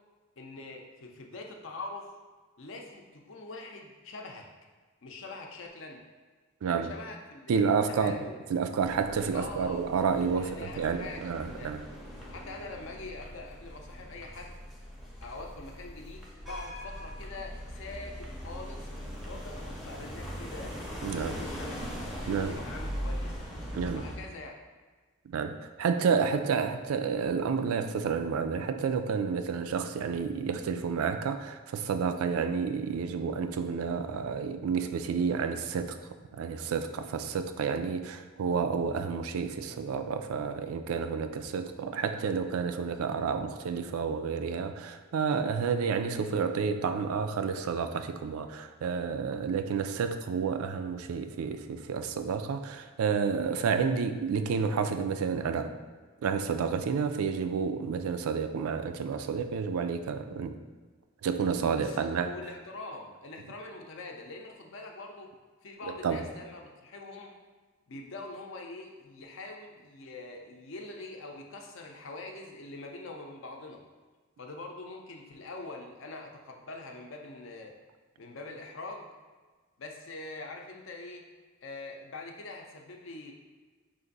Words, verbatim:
ان في بدايه التعارف لازم تكون واحد شبهك، مش شبهك شكلا، نعم. شبهك في الافكار، في الافكار حتى في الافكار والاراء يوافقك يعني. نعم نعم. حتى انا لما اجي ابدا قبل ما اصاحب اي حد او ادخل مكان جديد بقعد فتره كده ساكت خالص، نعم نعم نعم وهكذا يعني. نعم. حتى حتى حتى الأمر لا يقتصر على المعاملة، حتى لو كان مثلا شخص يعني يختلف معك، فالصداقة يعني يجب أن تبنى بالنسبة لي عن الصدق، عن الصدق فالصدق يعني هو أو أهم شيء في الصداقة. فإن كان هناك صدق حتى لو كانت هناك آراء مختلفة وغيرها، فهذا يعني سوف يعطي طعم آخر لصداقتكما. آه، لكن الصدق هو أهم شيء في في, في الصداقة. آه، فعندي لكي نحافظ مثلا على على صداقتنا، فيجب مثلا صديق مع أنت مع صديق يجب عليك أن تكون صادقا مع والاحترام، الاحترام المتبادل، لان خد بالك برضه في بعض الناس بالطبع. لما بتصاحبهم بيبداوا ان هو ايه يحاول ي- يلغي او يكسر الحواجز اللي ما بيننا وما بين بعضنا. فده برضه ممكن في الاول انا اتقبلها من باب إن- من باب الاحراج، بس آه، عارف انت ايه، آه، بعد كده هتسبب لي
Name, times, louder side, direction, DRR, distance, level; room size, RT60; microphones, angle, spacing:
voice 1, 0.4-2.1 2.6-4.5 5.0-6.0 6.6-8.4 9.3-9.8 10.4-11.7 12.3-14.6 15.2-18.9 19.2-21.9 22.2-23.4 23.9-24.5 61.8-65.3 65.6-67.4 67.9-73.8 74.4-77.7 78.2-79.1 79.8-81.2 81.6-83.3, left 2 dB, 60° left, 2 dB, 0.6 m, -44 dB
voice 2, 6.6-6.9 7.5-8.2 8.5-11.8 21.0-21.4 22.3-22.5 23.7-24.0 25.3-36.0 36.3-55.7 56.2-60.6 61.2-62.3 65.9-66.2, right 6 dB, 90° right, 8 dB, 0.4 m, -30 dB
sound 1, 8.8-24.2, equal, ahead, 0.5 m, -40 dB
4.9 x 2.5 x 3.9 m, 1.4 s
head